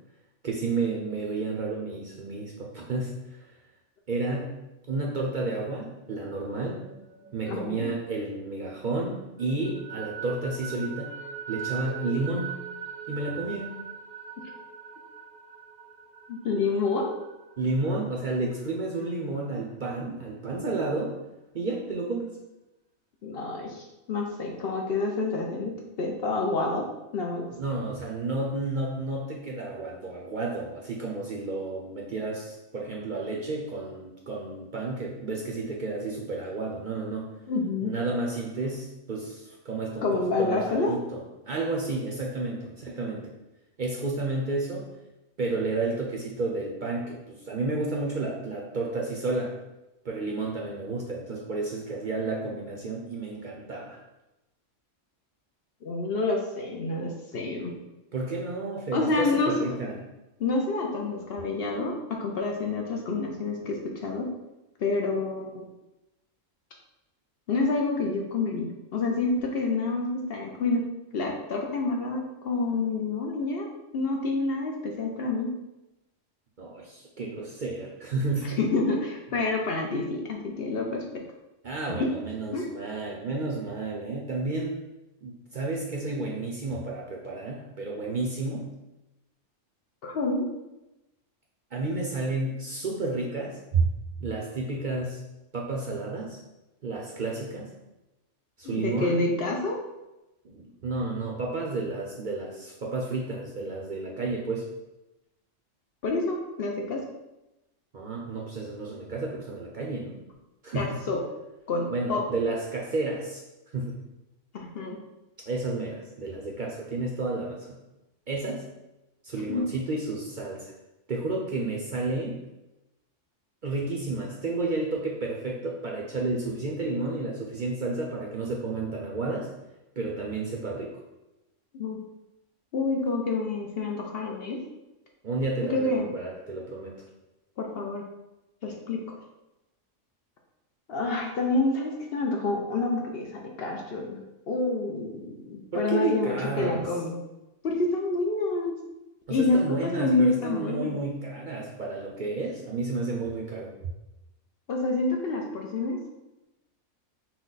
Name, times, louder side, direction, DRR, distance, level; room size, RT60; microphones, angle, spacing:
voice 1, 0.4-3.1 4.1-4.6 4.9-6.8 7.3-11.1 11.5-12.6 13.1-13.8 17.6-21.1 21.5-22.4 27.5-37.3 37.8-43.3 43.8-44.9 45.4-49.6 50.0-54.0 58.1-60.0 76.6-78.5 81.6-84.8 85.2-88.7 91.7-93.9 94.2-95.2 95.5-96.4 96.8-97.7 98.6-99.2 100.4-104.7 107.9-110.2 110.6-111.0 111.9-113.4 113.7-114.0 115.5-117.7 118.3-118.6 119.2-120.7 121.1-122.4 123.6-129.5 130.0-131.0 135.2-137.0 145.7-146.8 149.3-153.7, right 3 dB, 50° right, -2 dB, 0.6 m, -31 dB
sound 1, 5.9-8.8 9.1-18.5, right 7 dB, 90° right, 1.4 m, -41 dB
voice 2, 7.5-7.9 16.3-17.1 23.2-26.9 27.1-27.4 37.5-37.9 40.0-40.9 55.8-57.8 58.9-59.5 60.4-61.9 62.2-64.3 64.8-65.6 67.5-70.8 71.1-73.7 73.9-75.5 78.4-81.2 82.0-82.1 82.5-82.8 90.0-90.4 98.6-99.8 106.0-107.0 110.7-111.2 111.7-112.2 114.5-115.0 119.5-119.6 131.7-132.0 132.7-134.6 135.7-136.1 137.6-138.0 138.6-139.0 140.9-147.2 147.6-148.8 149.3-151.0 154.7-156.0, left 3 dB, 60° left, 1 dB, 0.7 m, -28 dB
5.9 x 2.2 x 3.9 m, 0.98 s
omnidirectional pair, 1.3 m